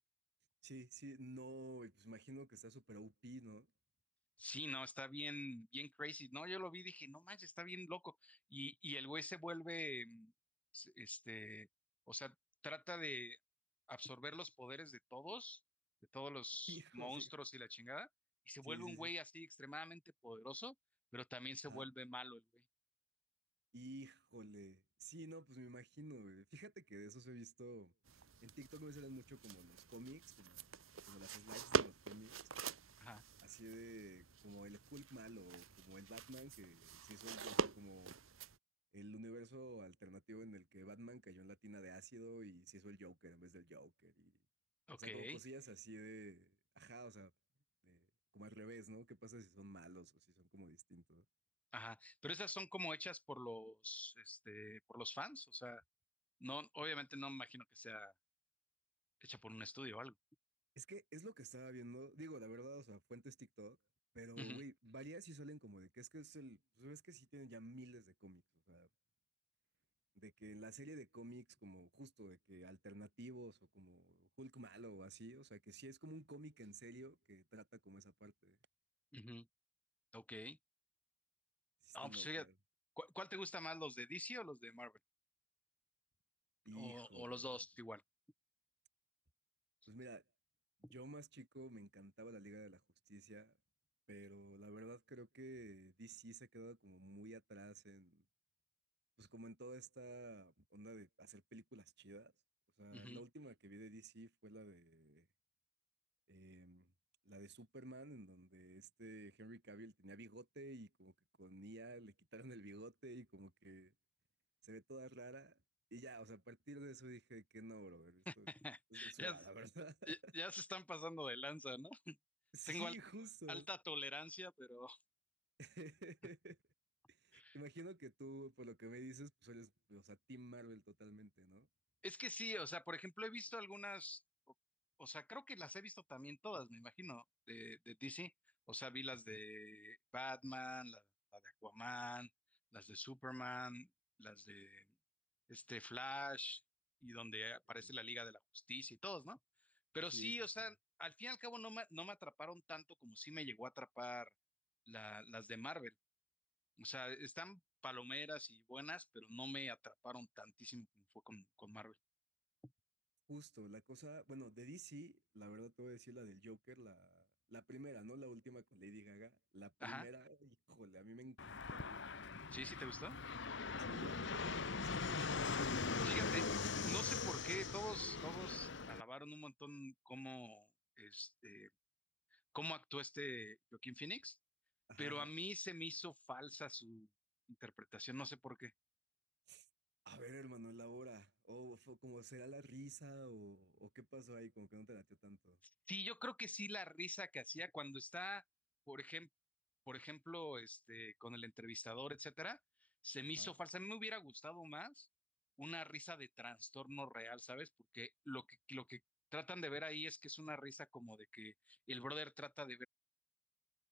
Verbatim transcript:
Sí, sí, no, y pues imagino que está súper O P, ¿no? Sí, no, está bien, bien crazy. No, yo lo vi y dije, no manches, está bien loco. Y, y el güey se vuelve, mm, s- este, o sea, trata de absorber los poderes de todos, de todos los Hijo, sí. monstruos y la chingada, y se Sí, vuelve un sí, sí. güey así extremadamente poderoso, pero también se Ajá. vuelve malo el güey. Híjole. Sí, no, pues me imagino, güey. Fíjate que de esos he visto. En TikTok me salen mucho como los cómics, como, como las slides de los cómics. Ajá. Así de como el Hulk malo, o como el Batman que se hizo, el- o sea, como el universo alternativo en el que Batman cayó en la tina de ácido y se hizo el Joker en vez del Joker. Y, o Ok. sea, como cosillas así de. Ajá, o sea, de- como al revés, ¿no? ¿Qué pasa si son malos o si son como distintos? Ajá. Pero esas son como hechas por los, este, por los fans, o sea, no, obviamente no me imagino que sea hecha por un estudio o algo. Es que es lo que estaba viendo, digo, la verdad, o sea, fuentes TikTok, pero, Ujú. güey, varias sí salen como de que es que es el, pues ves que sí tienen ya miles de cómics, o sea, de que la serie de cómics como justo de que alternativos o como Hulk malo o así, o sea, que sí es como un cómic en serio que trata como esa parte. Ujú. Ok. Sí está No, pues loco. fíjate, ¿cu- ¿cuál te gusta más, los de D C o los de Marvel? O, o los Híjole. dos igual. Pues mira, yo más chico me encantaba la Liga de la Justicia, pero la verdad creo que D C se ha quedado como muy atrás en pues como en toda esta onda de hacer películas chidas. O sea, la Ujú. última que vi de D C fue la de em, la de Superman, en donde este Henry Cavill tenía bigote y como que con I A le quitaron el bigote y como que se ve toda rara. Y ya, o sea, a partir de eso dije que no, brother, esto es Ya, basura, la verdad. ya ya se están pasando de lanza, ¿no? Tengo Sí, al- justo. alta tolerancia, pero Imagino que tú, por lo que me dices, pues eres, o sea, Team Marvel totalmente, ¿no? es que sí, o sea, por ejemplo, he visto algunas, o, o sea, creo que las he visto también todas, me imagino, de, de D C. O sea, vi las Ajá. de Batman, la, la de Aquaman, las de Superman, las de este Flash, y donde aparece la Liga de la Justicia y todos, ¿no? Pero Sí, sí, sí, o sea, sí. al fin y al cabo no me, no me atraparon tanto como sí me llegó a atrapar la- las de Marvel. O sea, están palomeras y buenas, pero no me atraparon tantísimo como fue con, con Marvel. Justo, la cosa, bueno, de D C, la verdad te voy a decir la del Joker, la, la primera, no la última con Lady Gaga. La Ajá. primera, híjole, a mí me encantó. Sí, sí, ¿te gustó? Sí, no, no, no, está increíble. Fíjate, no sé por qué todos, todos alabaron un montón cómo, este, cómo actuó este Joaquín Phoenix, Ajá, pero a ajá. mí se me hizo falsa su interpretación, no sé por qué. A ver, hermano, elabora. O fue como será la risa o, o qué pasó ahí, como que no te latió tanto. Sí, yo creo que sí la risa que hacía cuando está, por ejemplo, por ejemplo, este, con el entrevistador, etcétera, se me hizo Ajá. falsa. A mí me hubiera gustado más una risa de trastorno real, ¿sabes? Porque lo que, lo que tratan de ver ahí es que es una risa como de que el brother trata de ver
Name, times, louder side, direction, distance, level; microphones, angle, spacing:
voice 1, 0.6-3.7 16.7-17.3 18.6-19.1 21.7-21.9 23.7-27.9 28.4-30.7 31.1-32.4 33.4-38.2 38.9-44.3 45.0-47.3 47.8-48.1 48.3-51.2 60.8-63.8 64.1-68.4 68.7-68.9 70.2-78.6 81.8-82.5 86.7-87.4 89.9-90.2 90.9-92.8 93.1-93.5 94.1-98.2 99.2-102.3 102.8-105.3 106.3-106.9 107.3-111.1 111.4-113.9 114.6-115.6 115.9-118.5 118.9-120.3 122.5-123.7 125.6-126.6 127.2-131.7 139.3-139.4 150.1-150.3 163.3-172.1 173.8-175.6 184.9-185.3 189.5-189.6 190.1-195.6 203.4-203.5, right 2 dB, 55° right, 3.8 m, -53 dB
voice 2, 4.4-10.3 10.7-11.7 12.1-12.3 12.6-13.4 13.9-15.6 16.1-18.1 18.5-20.7 21.1-22.4 33.0-33.2 44.9-45.4 51.7-55.8 56.4-58.1 59.2-60.1 64.4-64.6 79.1-79.5 80.1-80.6 81.9-82.5 83.0-84.9 86.7-88.0 90.8-90.9 102.9-103.2 118.3-119.4 120.1-122.2 122.7-123.0 123.5-125.0 127.3-127.6 132.0-134.2 135.0-138.3 138.7-141.0 141.3-142.3 142.7-143.9 144.2-144.8 145.5-146.6 147.0-149.4 149.9-154.3 154.9-155.9 156.8-160.9 161.3-161.9 169.8-170.1 172.5-173.2 176.0-176.5 176.8-180.7 181.0-181.7 182.3-183.6 183.8-184.4 185.0-187.1 187.6-188.7 195.9-198.4 198.9-199.3 199.9-202.6 203.0-205.1 205.6-209.0 209.3-212.9, left 1 dB, 5° left, 4.8 m, -48 dB
sound 1, 28.1-38.6, right 4 dB, 85° right, 1.5 m, -45 dB
Fixed-wing aircraft airplane, 171.4-179.0, left 4 dB, 60° left, 1.3 m, -41 dB
head